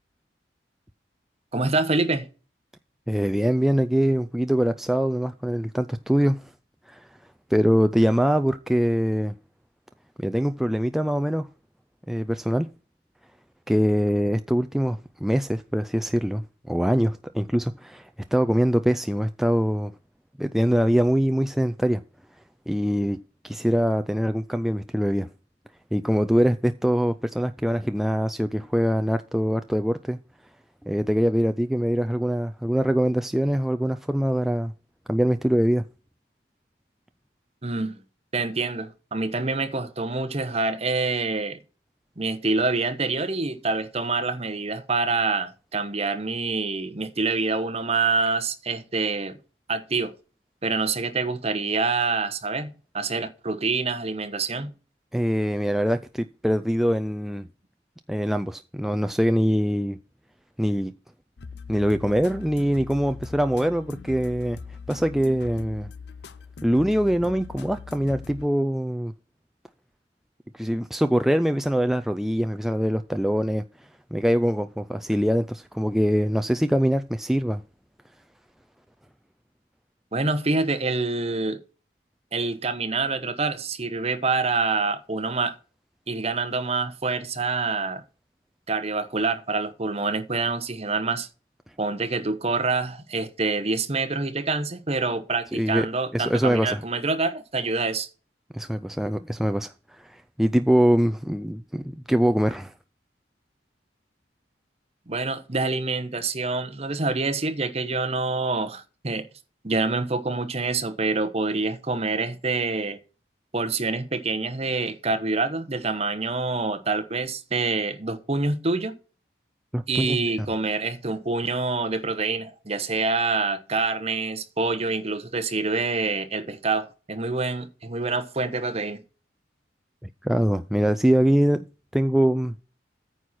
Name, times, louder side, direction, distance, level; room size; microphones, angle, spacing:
voice 1, 1.5-2.3 37.6-38.0 38.3-41.6 42.2-49.4 49.7-50.1 50.6-54.7 80.1-81.6 82.3-85.6 86.1-88.0 88.7-91.3 91.8-98.1 105.1-109.3 109.6-113.0 113.5-118.9 119.9-129.0, right 3 dB, 35° right, 1.0 m, -26 dB
voice 2, 3.1-6.4 6.9-7.1 7.5-9.4 10.2-11.5 12.1-12.7 13.7-19.9 20.4-22.0 22.7-23.2 23.4-25.3 25.9-30.2 30.8-34.7 35.1-35.8 55.1-57.5 58.1-60.0 60.6-60.9 61.7-64.6 64.9-65.9 66.6-69.1 70.5-73.6 74.1-77.6 95.5-95.9 96.1-96.8 98.5-102.7 119.7-120.2 130.2-131.7 131.9-132.5, equal, ahead, 0.3 m, -23 dB
sound 1, 61.4-68.5, left 5 dB, 65° left, 0.6 m, -41 dB
9.3 x 4.2 x 6.1 m
head